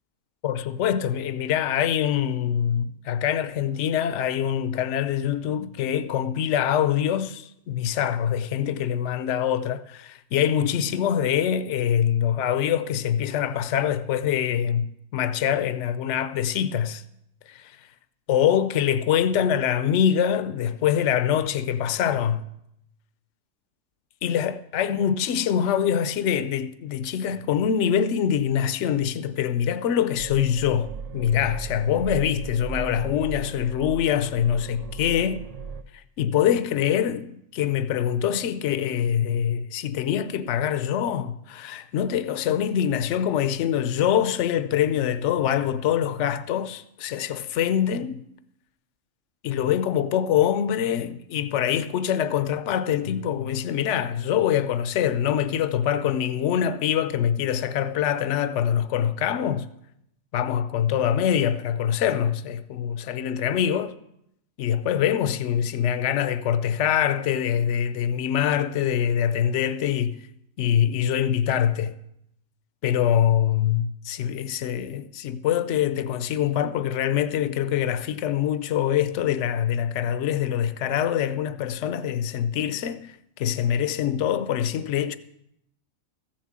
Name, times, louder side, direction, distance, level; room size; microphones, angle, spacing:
voice 1, 0.4-17.0 17.5-17.7 18.3-22.5 24.2-35.4 36.2-48.2 49.4-59.7 60.3-63.9 64.6-70.3 70.6-72.0 72.8-85.2, left 9 dB, 65° left, 1.0 m, -24 dB
sound 1, 30.2-35.8, right 5 dB, 50° right, 0.4 m, -36 dB
14.5 x 7.4 x 7.4 m
omnidirectional pair, 1.4 m